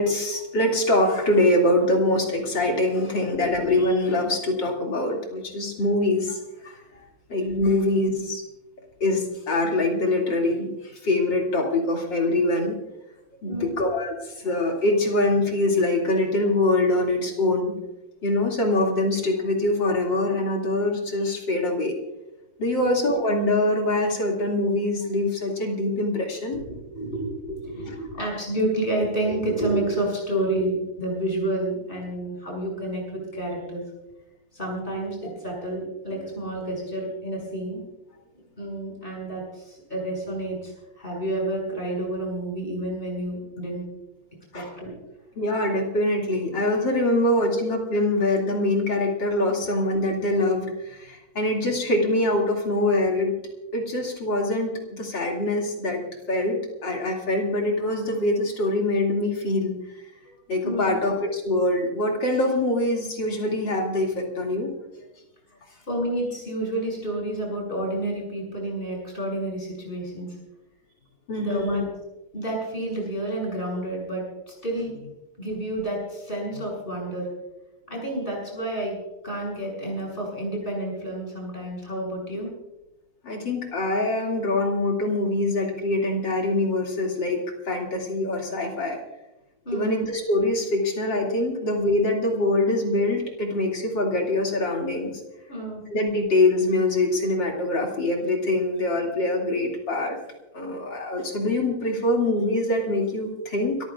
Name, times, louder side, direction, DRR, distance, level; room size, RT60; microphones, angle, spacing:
voice 1, 0.0-7.0 7.3-8.4 9.0-12.8 13.4-17.8 18.2-22.0 22.6-26.6 27.9-28.0 35.2-35.3 44.5-44.7 45.4-53.3 53.7-56.0 56.3-59.7 60.5-64.7 71.3-71.9 83.2-89.0 89.7-95.1 95.9-100.2 100.5-103.8, left 2 dB, 55° left, 0 dB, 3.2 m, -24 dB
voice 2, 13.4-13.7 22.8-22.9 26.5-26.6 26.9-33.8 34.5-37.8 38.6-43.8 44.5-45.0 47.4-47.6 60.6-60.9 65.9-70.3 71.3-71.8 72.3-74.2 74.6-74.9 75.4-77.3 77.9-79.0 79.2-82.5 89.7-90.0 95.5-95.8, right 1 dB, 25° left, -2 dB, 7.0 m, -29 dB
29.5 x 14.5 x 2.5 m, 0.98 s
omnidirectional pair, 2.3 m